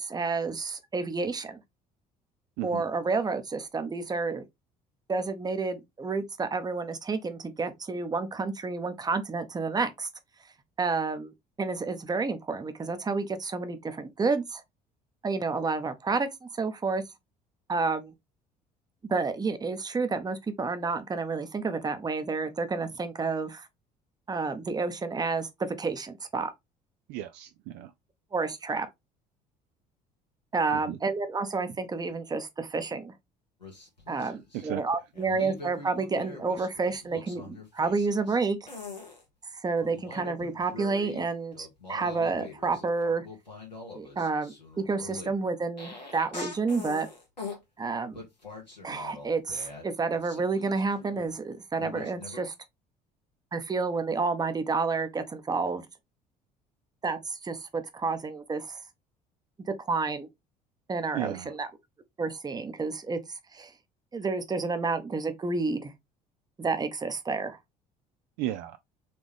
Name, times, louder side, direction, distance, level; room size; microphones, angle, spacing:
voice 1, 0.0-1.6 2.6-4.4 5.1-10.1 10.8-11.3 11.6-14.6 15.2-16.3 16.5-17.0 17.7-18.1 19.1-23.7 24.3-26.5 28.3-28.9 30.5-33.1 34.1-38.7 39.5-43.3 43.9-47.1 47.8-48.2 48.8-52.5 53.5-55.8 57.0-58.8 59.6-60.3 60.9-61.7 62.2-63.2 63.5-63.7 64.1-65.9 66.6-67.6, right 4 dB, 20° right, 0.8 m, -30 dB
voice 2, 27.1-27.9 30.9-31.0 34.6-34.8 61.1-61.5 68.4-68.8, right 14 dB, 50° right, 0.4 m, -34 dB
sound 1, 33.6-34.6 35.1-38.4 38.7-39.2 39.8-41.3 41.5-47.6 48.1-51.4 51.8-52.4, left 3 dB, 85° left, 1.3 m, -43 dB
4.2 x 3.5 x 3.3 m
figure-of-eight pair, 55°, 21 cm